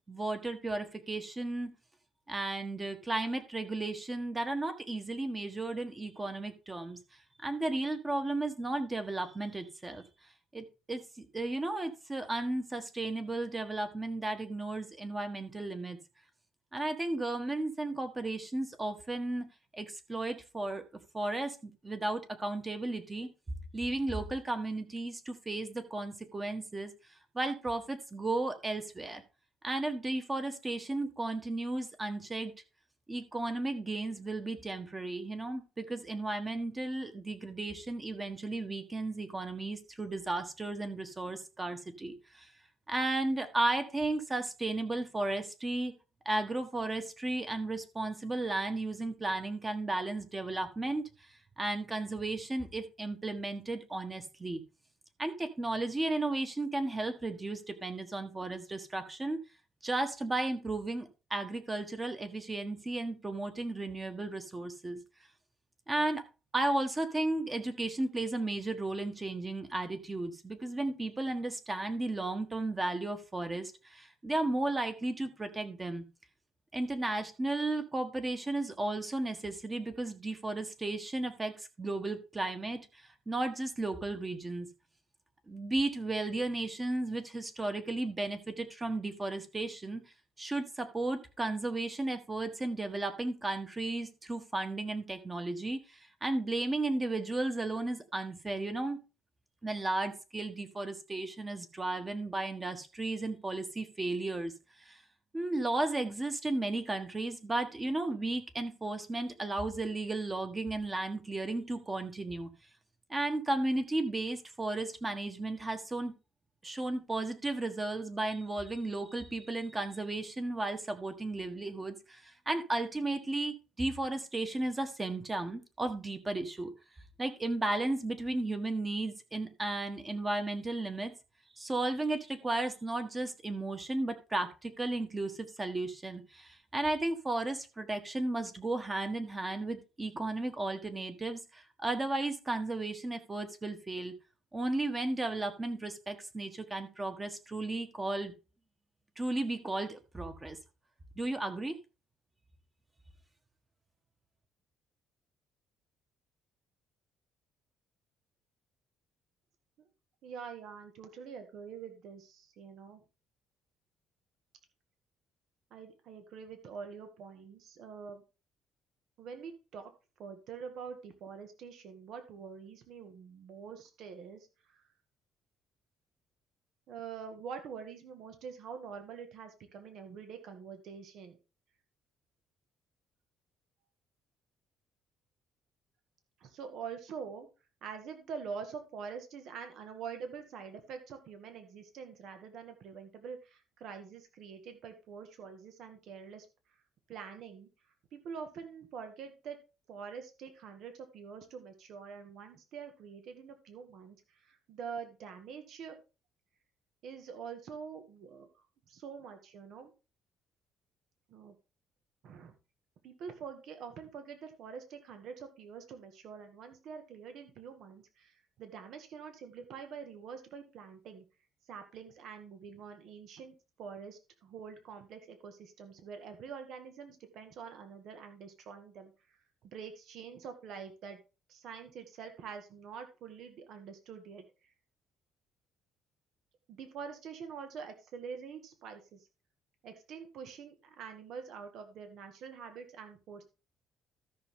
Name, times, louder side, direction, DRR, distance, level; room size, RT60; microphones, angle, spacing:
voice 1, 0.1-1.7 2.3-7.0 7.4-10.1 10.5-16.0 16.7-19.5 19.7-20.8 21.1-23.3 23.7-26.9 27.3-29.2 29.6-32.5 33.1-42.5 42.9-45.9 46.2-51.1 51.6-54.6 55.2-59.4 59.8-65.0 65.9-66.2 66.5-76.0 76.7-84.7 85.5-90.0 90.4-99.0 99.6-104.5 104.8-105.0 105.3-112.5 113.1-116.1 116.6-126.7 127.2-131.1 131.6-144.1 144.5-148.3 149.2-150.6 151.2-151.8, right 2 dB, 20° right, 8 dB, 1.5 m, -34 dB
voice 2, 160.2-163.0 165.7-168.2 169.2-169.9 170.2-174.8 176.9-181.4 186.4-187.5 187.8-196.4 197.1-197.7 198.1-199.6 199.9-206.0 207.0-209.9 211.3-211.5 212.2-212.5 213.0-221.2 221.7-229.1 229.6-231.2 231.5-234.7 236.7-239.3 239.8-243.4, right 6 dB, 70° right, 7 dB, 1.7 m, -46 dB
13.0 x 6.3 x 3.7 m, 0.31 s
cardioid pair, 120°, 0 cm